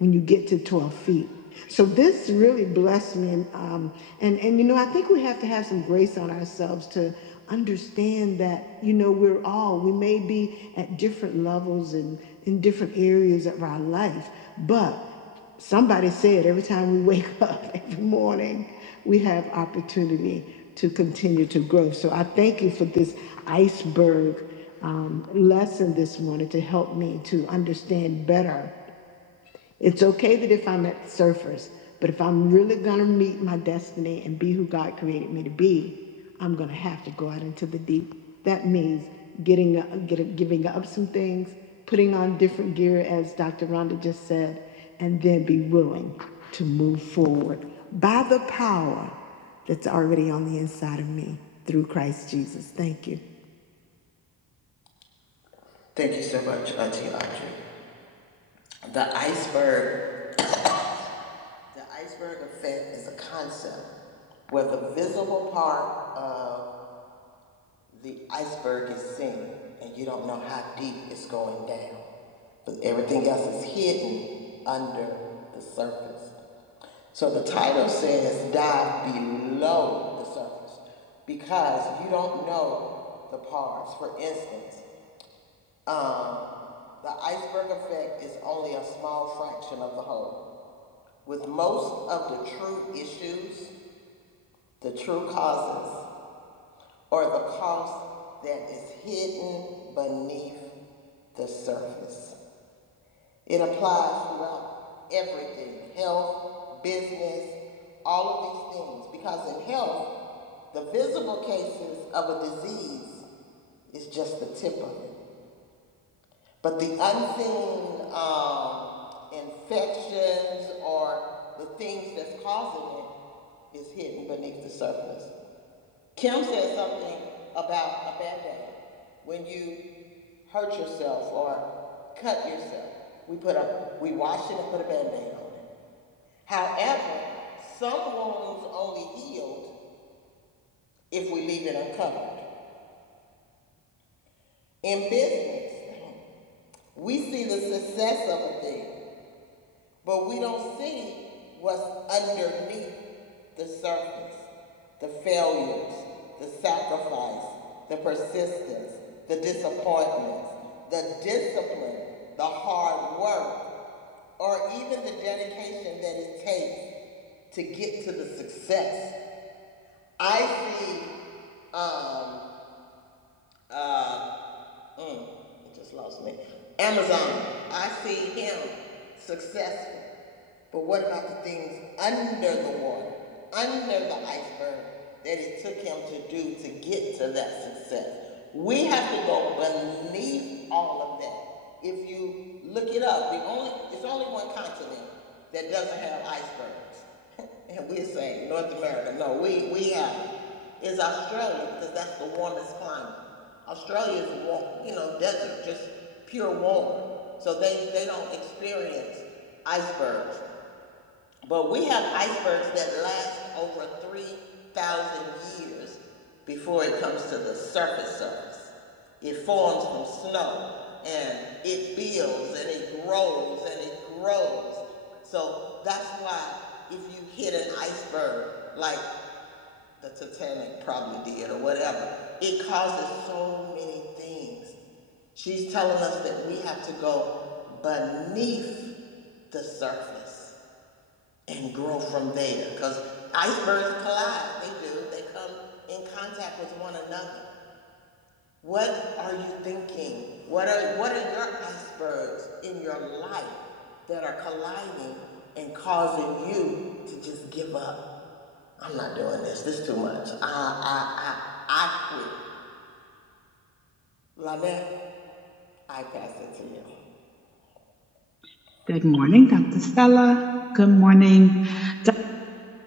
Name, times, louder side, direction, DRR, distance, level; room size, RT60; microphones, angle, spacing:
voice 1, 0.0-12.2 12.5-15.0 15.6-20.4 20.8-24.4 24.8-28.7 29.8-31.7 32.0-35.9 36.4-38.1 38.4-39.0 39.4-41.5 41.9-44.6 45.0-47.6 47.9-49.1 49.7-51.4 51.7-53.2, left 9 dB, 35° left, 12 dB, 0.4 m, -23 dB
voice 2, 56.0-57.5 58.8-59.8 60.4-61.1 61.8-63.8 64.5-65.9 66.2-66.6 67.9-69.5 69.8-72.0 72.7-74.2 74.7-75.2 75.5-75.9 76.8-80.5 81.3-82.8 83.3-84.6 85.9-86.5 87.0-90.3 91.3-93.7 94.8-95.9 97.1-97.9 98.4-100.5 101.4-102.1 103.5-104.6 105.1-106.3 106.7-107.4 108.0-110.0 110.7-113.0 113.9-115.1 116.6-118.9 119.3-121.2 121.6-123.0 123.7-125.2 126.2-127.2 127.5-128.7 129.2-129.8 130.5-131.6 132.2-132.9 133.3-133.7 134.0-135.6 136.5-137.2 137.8-139.6 141.1-142.1 144.8-146.1 147.0-148.9 150.0-151.2 151.6-151.8 152.1-152.9 153.6-154.3 155.0-155.9 156.4-157.4 157.9-158.9 159.3-160.4 160.9-162.0 162.4-163.5 164.4-166.7 167.5-168.9 170.2-171.1 171.7-172.4 173.7-174.2 175.0-175.2 175.8-176.3 176.8-178.7 179.2-180.0 180.7-183.1 183.5-184.9 185.2-188.1 188.5-190.4 190.7-191.4 191.8-192.3 192.6-195.1 195.5-196.8 197.7-200.3 200.8-203.1 203.7-205.9 206.3-207.0 207.4-209.1 209.7-210.2 211.4-214.4 214.7-216.0 216.5-218.3 219.2-220.6 221.0-224.8 225.3-225.5 225.8-226.6 226.9-228.4 228.7-229.0 230.0-232.1 232.4-234.6 235.4-237.2 237.7-238.7 239.5-240.5 241.5-243.0 243.3-245.6 245.9-247.3 248.6-248.9 249.2-252.3 252.6-253.5 254.1-255.2 255.6-256.7 257.1-257.9 258.8-261.4 261.7-262.3 264.4-264.8 265.9-267.0, left 5 dB, 85° left, 3 dB, 1.9 m, -28 dB
voice 3, 268.9-270.4 270.7-272.1, equal, ahead, 5 dB, 1.5 m, -16 dB
20.5 x 11.5 x 5.8 m, 2.6 s
supercardioid pair, 60°, 46 cm